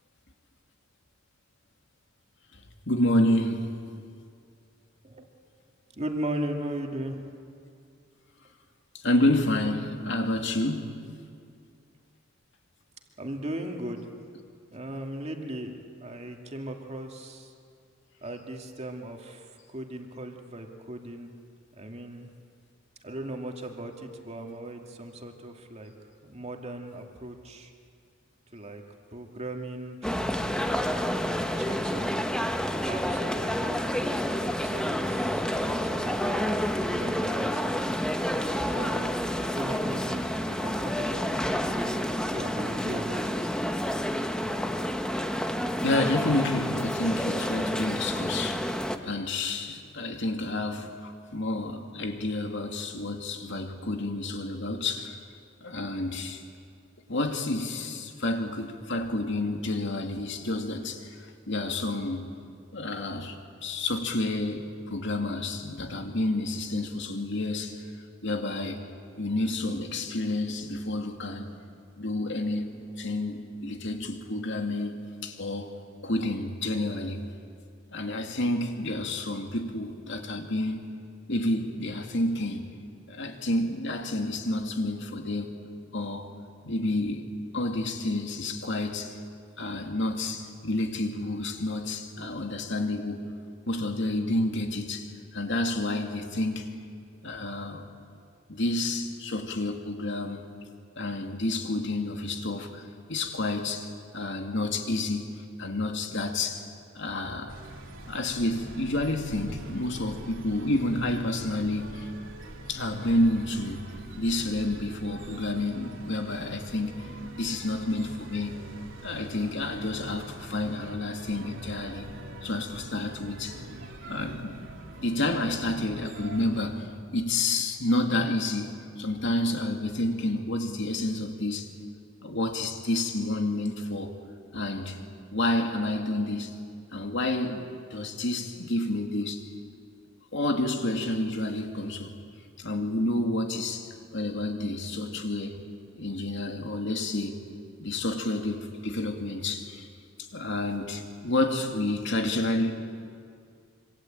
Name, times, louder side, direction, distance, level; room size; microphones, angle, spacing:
voice 1, 2.9-3.7 9.0-11.1 45.8-48.7 49.0-55.2 55.6-56.4 57.1-62.3 62.7-67.8 68.2-68.8 69.2-71.5 72.0-72.7 73.0-75.0 75.2-75.7 76.0-77.3 77.9-80.9 81.3-82.7 83.1-85.5 85.9-86.3 86.6-87.3 87.5-89.2 89.6-93.3 93.7-96.7 97.2-97.8 98.5-100.4 101.0-102.8 103.1-103.9 104.1-106.7 106.9-107.6 108.1-112.1 112.7-117.1 117.3-118.6 119.0-122.1 122.4-123.6 124.1-124.6 125.0-131.7 132.2-134.1 134.5-135.0 135.3-136.5 136.9-139.4 140.3-142.1 142.6-145.6 146.0-147.4 147.8-149.9 150.3-152.7, left 2 dB, 60° left, 2.6 m, -29 dB
voice 2, 6.0-7.3 13.2-14.1 14.4-17.5 18.2-21.3 21.8-22.3 23.0-25.9 26.2-27.7 28.5-28.8 29.1-30.8 31.2-32.2 32.8-38.0 38.6-42.0 42.3-43.5, right 1 dB, 30° right, 2.5 m, -38 dB
sound 1, 30.0-49.0, equal, 5° left, 1.2 m, -29 dB
sound 2, 107.5-126.7, right 1 dB, 65° right, 2.8 m, -43 dB
26.0 x 25.5 x 8.9 m
head